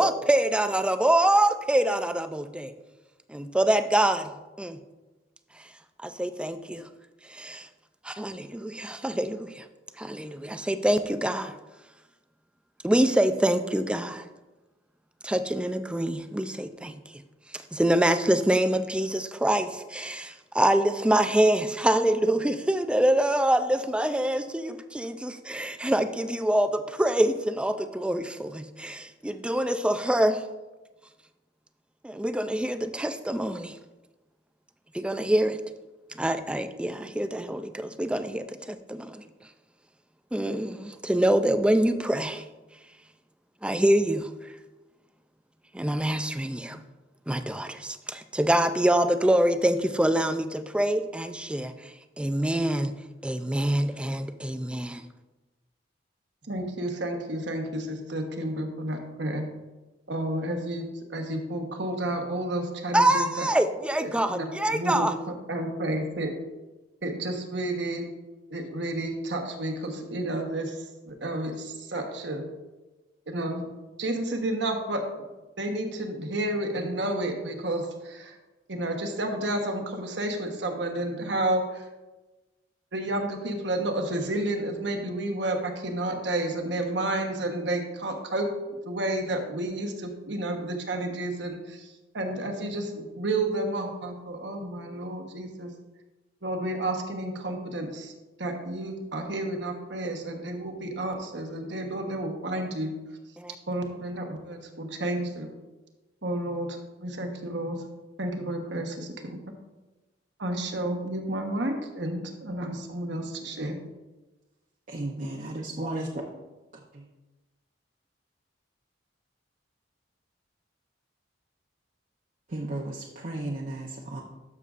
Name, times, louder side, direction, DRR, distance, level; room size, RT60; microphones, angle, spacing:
voice 1, 0.0-2.7 3.3-4.8 6.0-6.8 7.3-7.7 8.0-9.6 10.0-11.5 12.8-14.2 15.2-16.9 17.5-30.4 32.0-33.8 34.9-35.6 36.1-39.2 40.3-42.4 43.6-44.3 45.7-46.8 47.3-52.9 53.2-55.0 62.9-65.1 103.4-103.5, right 1 dB, 5° right, 9 dB, 0.4 m, -25 dB
voice 2, 56.5-59.5 60.1-63.5 64.0-66.3 67.0-68.1 68.5-72.4 73.3-73.7 74.0-75.0 75.6-78.4 78.7-81.9 82.9-95.7 96.4-98.1 98.4-102.9 103.7-105.6 106.2-107.8 108.2-109.4 110.4-113.8, right 1 dB, 70° right, 3 dB, 1.2 m, -31 dB
voice 3, 114.9-116.2 122.5-124.2, right 1 dB, 45° right, -1 dB, 0.7 m, -34 dB
12.0 x 6.7 x 2.5 m, 1.1 s
head